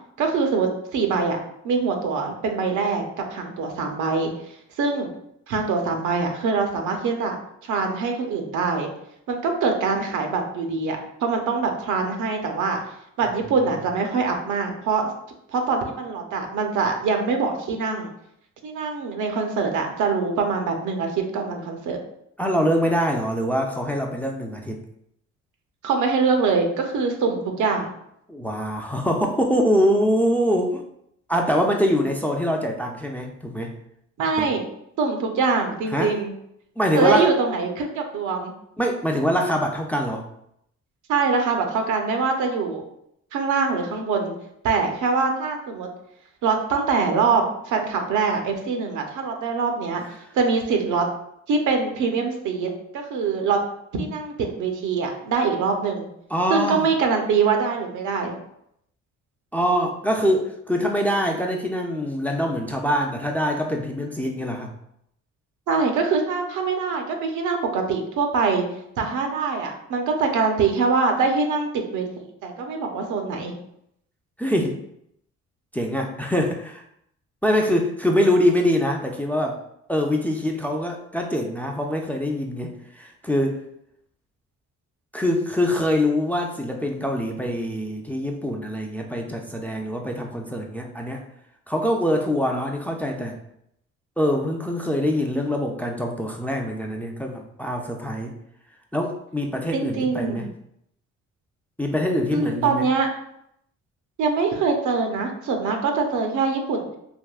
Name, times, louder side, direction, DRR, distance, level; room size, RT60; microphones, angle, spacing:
voice 1, 0.2-1.4 1.6-3.0 3.3-4.3 4.8-5.1 5.5-7.3 7.6-8.9 9.3-12.8 13.2-15.1 15.5-18.1 18.6-22.0 25.8-27.9 34.2-34.6 35.0-36.3 36.9-38.5 41.1-42.8 43.3-44.3 44.6-45.9 46.4-50.0 50.3-51.1 51.5-53.6 53.9-56.1 56.5-58.3 65.7-68.6 69.0-72.1 72.4-73.5 99.7-100.4 102.3-103.1 104.2-106.9, right 4 dB, 80° right, 4 dB, 0.7 m, -23 dB
voice 2, 22.4-24.8 28.3-30.8 31.3-33.7 34.4-34.5 35.9-36.2 36.8-37.3 38.8-40.2 56.3-56.9 59.5-64.7 74.4-74.8 75.7-76.8 77.4-79.6 79.9-83.6 85.1-91.2 91.7-93.4 94.2-98.3 98.9-100.5 101.8-102.8, equal, 5° left, 2 dB, 0.3 m, -24 dB
3.5 x 2.7 x 2.3 m, 0.74 s
cardioid pair, 90°, 30 cm